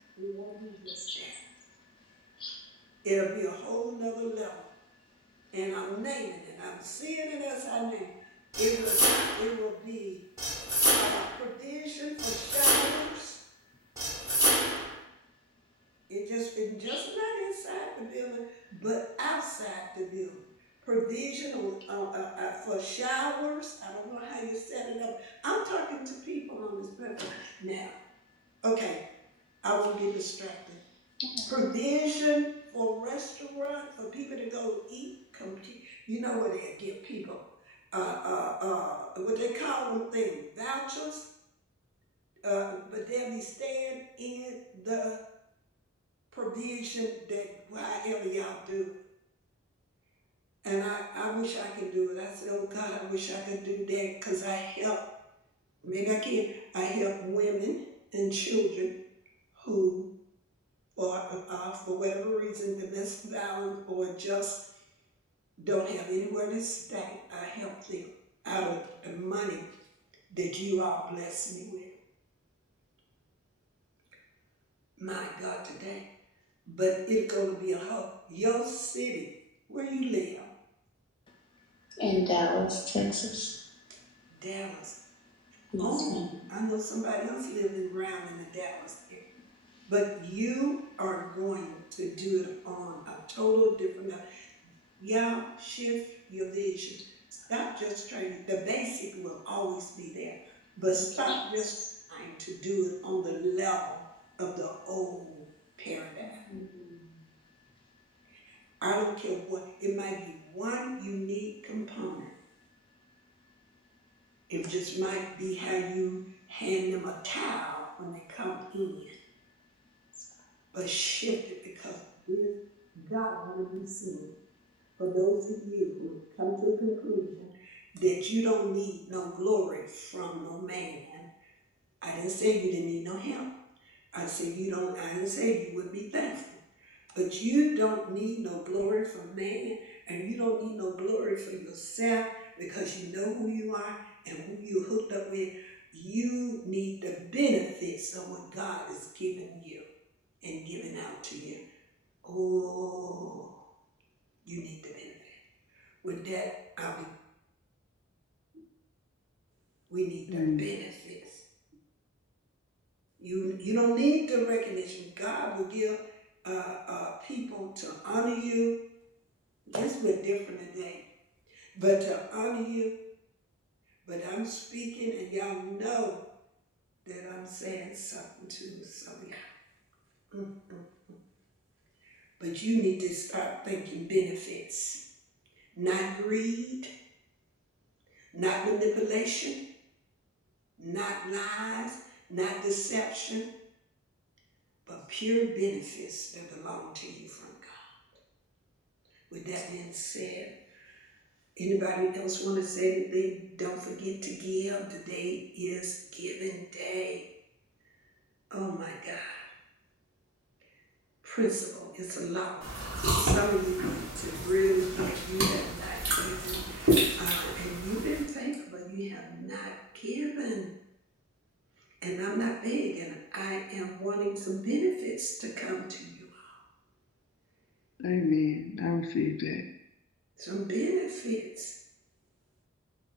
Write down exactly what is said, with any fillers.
We won't be just that. It'll be a whole nother level. And I'm naming it. I'm seeing it as I name it. It will, it will be uh, provision for showers. It just, it just not inside the building, but outside the building. Provision on, uh, uh, uh, for showers. I don't know how you set it up. I'm talking to people on this platform now. Okay, I won't get distracted. Provision for restaurant, for people to go eat. Come to, you know what they give people? Uh, uh, uh, what they call them things, vouchers. Uh, but they'll be staying in the provision that whatever y'all do. And I, I wish I could do it. I said, oh God, I wish I could do that because I help, maybe I can, I help women and children who, or uh, for whatever reason, domestic violence or just don't have anywhere to stay. I help them out of the money that you all bless me with. My God, today. But it's going to be a whole, your city, where you live. In Dallas, Texas. Dallas. Oh, I know somebody else living around in the Dallas area. But you are going to do it on a total different level. Y'all shift your vision. Stop just trying. The basic will always be there. But stop just trying to do it on the level of the old paradigm. Mm-hmm. I don't care what. It might be one unique component. It just might be how you hand them a towel when they come in. But shift it because God want to be seen. For those of you who come to the conclusion that you don't need no glory from no man. I didn't say you didn't need no help. I said you don't, I didn't say you would be thankful. But you don't need no glory from man, and you don't need no glory for yourself because you know who you are and who you're hooked up with. You need the benefits of what God is giving you and giving out to you. Oh, you need the benefit. With that, I'll be, we need the mm. benefits. You, you don't need the recognition. God will give uh, uh, people to honor you. This is different today. But to honor you. But I'm speaking and y'all know that I'm saying something to some of y'all. Mm, mm, mm. But you need to start thinking benefits. Not greed. Not manipulation. Not lies. Not deception, but pure benefits that belong to you from God. With that being said, anybody else want to say anything? Don't forget to give. Today is Giving Day. Oh my God. Principle, it's a lot. Some of you need to really give. You have not given. Uh, and you've been faithful, but you have not given. And I'm not begging. I am wanting some benefits to come to you all. Amen. I receive that. Some benefits.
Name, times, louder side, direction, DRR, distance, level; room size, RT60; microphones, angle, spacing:
voice 1, 0.2-1.4 3.0-4.6 5.5-8.1 8.6-10.2 11.0-13.4 16.1-18.4 18.7-20.4 20.9-27.9 28.6-29.0 29.6-30.8 31.5-37.4 37.7-41.2 42.4-45.2 46.3-48.9 50.6-55.0 55.8-57.8 58.1-58.9 59.6-60.1 61.0-64.6 65.6-68.1 68.4-69.6 70.3-71.9 75.0-76.0 76.7-79.3 79.7-80.5 84.3-84.9 85.8-88.9 89.9-94.5 95.0-96.0 96.3-96.9 97.5-100.3 100.8-101.7 102.1-104.0 104.4-105.4 105.8-106.4 108.5-108.6 108.8-112.3 114.5-116.2 116.5-119.1 120.7-122.0 122.3-122.5 122.9-124.3 125.0-131.2 132.0-133.5 133.9-136.4 136.8-149.8 150.4-151.6 152.2-153.5 154.5-155.4 156.0-156.5 156.8-157.1 159.9-161.4 163.2-166.0 166.4-168.7 169.7-171.0 171.5-172.9 174.1-176.2 177.1-179.5 180.3-180.8 182.4-185.0 185.8-186.9 188.3-189.6 190.8-193.5 194.9-197.9 199.3-200.5 200.7-201.0 201.6-207.2 208.5-209.5 211.2-212.7 213.2-220.7 222.0-226.6 230.4-231.7, right 1 dB, 65° right, 0 dB, 0.6 m, -33 dB
voice 2, 0.9-1.2 2.4-2.6 16.9-17.0 31.2-31.5 82.0-83.6 85.7-86.3 101.3-101.4 106.2-107.3, left 2 dB, 25° left, -1 dB, 0.5 m, -32 dB
sound 1, 8.5-9.5 10.4-11.4 12.2-13.2 14.0-14.9, equal, 15° right, 0.6 m, -27 dB
voice 3, 160.3-160.7 228.0-229.6, left 5 dB, 80° left, 7 dB, 0.3 m, -29 dB
sound 2, 212.6-218.2, right 1 dB, 85° right, 0.9 m, -30 dB
2.9 x 2.0 x 3.9 m, 0.83 s
head